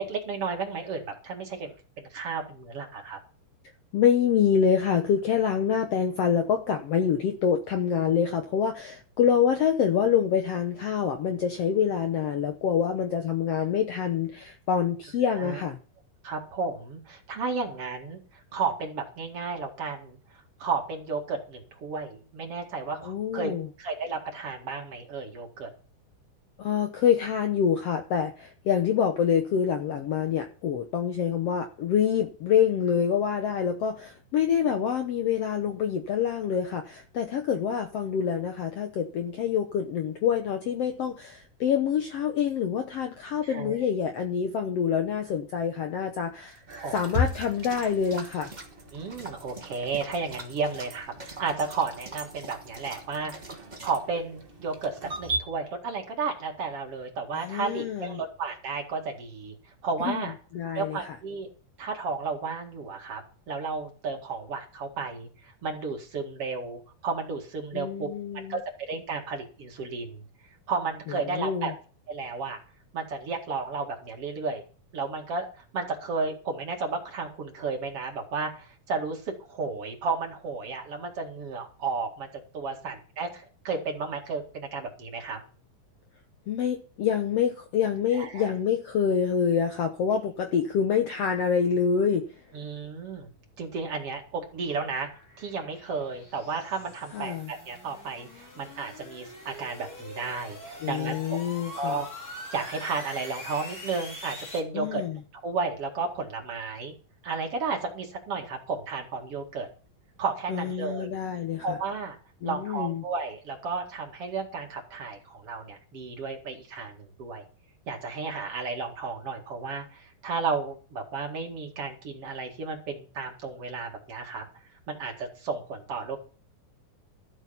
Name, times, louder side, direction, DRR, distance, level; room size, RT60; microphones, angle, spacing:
voice 1, 0.0-3.2 8.1-8.2 15.4-15.6 16.2-20.2 20.6-23.5 23.8-25.7 43.4-43.8 46.8-46.9 48.9-53.3 53.8-59.5 59.8-60.3 60.7-61.5 61.8-63.2 63.5-68.1 68.3-68.6 68.9-70.2 70.7-71.7 72.1-72.6 72.9-74.6 74.9-82.3 82.5-85.4 88.1-88.6 92.5-93.3 93.6-95.1 95.4-101.4 101.7-102.1 102.5-105.0 105.3-106.9 107.2-109.7 110.2-111.1 111.6-112.2 112.4-117.4 117.9-124.4 124.9-126.2, right 4 dB, 50° right, 2 dB, 2.7 m, -33 dB
voice 2, 3.9-15.8 23.0-23.7 26.6-46.6 46.9-48.5 57.4-58.2 60.0-60.2 60.5-61.2 67.7-68.6 71.3-71.7 86.5-92.3 97.1-97.5 100.8-102.0 104.7-105.2 110.5-111.8 112.4-113.0, left 8 dB, 70° left, 6 dB, 1.6 m, -26 dB
sound 1, 46.5-54.0, right 3 dB, 15° right, 1.9 m, -44 dB
sound 2, 46.7-55.4, left 2 dB, 30° right, 0.9 m, -37 dB
sound 3, 93.4-104.6, left 1 dB, 30° left, 3.5 m, -44 dB
13.5 x 7.9 x 5.7 m, 0.38 s
omnidirectional pair, 3.8 m